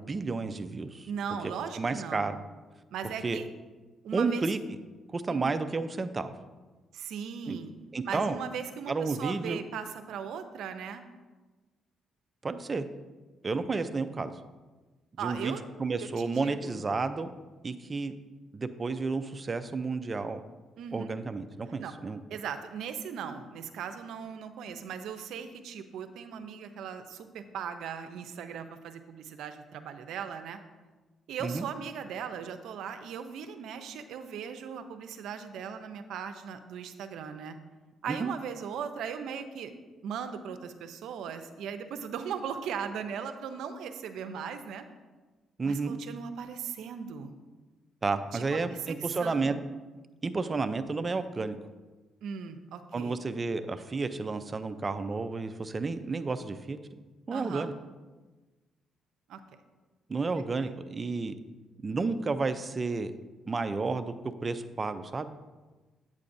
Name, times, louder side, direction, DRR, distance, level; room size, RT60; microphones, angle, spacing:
voice 1, 0.0-1.1 1.8-2.4 3.2-3.4 4.1-4.6 5.1-6.3 7.5-7.6 7.9-8.4 8.9-9.6 12.4-12.9 13.4-14.3 15.2-17.3 17.6-18.2 18.5-20.4 20.9-22.2 31.4-31.7 38.1-38.3 45.6-46.0 48.0-49.5 50.2-51.6 52.9-56.8 57.3-57.7 60.1-61.3 61.8-63.1 63.5-64.1 64.4-65.3, right 4 dB, 30° right, 10 dB, 0.5 m, -31 dB
voice 2, 1.1-2.4 2.9-3.5 4.0-4.4 5.3-5.4 6.9-7.7 8.1-11.0 15.2-15.6 16.0-16.8 20.8-21.1 21.8-21.9 22.3-30.6 31.3-37.6 38.0-39.7 40.0-44.8 45.7-47.3 48.3-48.4 48.9-49.6 52.2-53.2 57.3-57.7 59.3-59.4 60.4-60.7, right 7 dB, 80° right, 8 dB, 0.6 m, -38 dB
8.4 x 8.4 x 2.6 m, 1.3 s
cardioid pair, 90°, 0 cm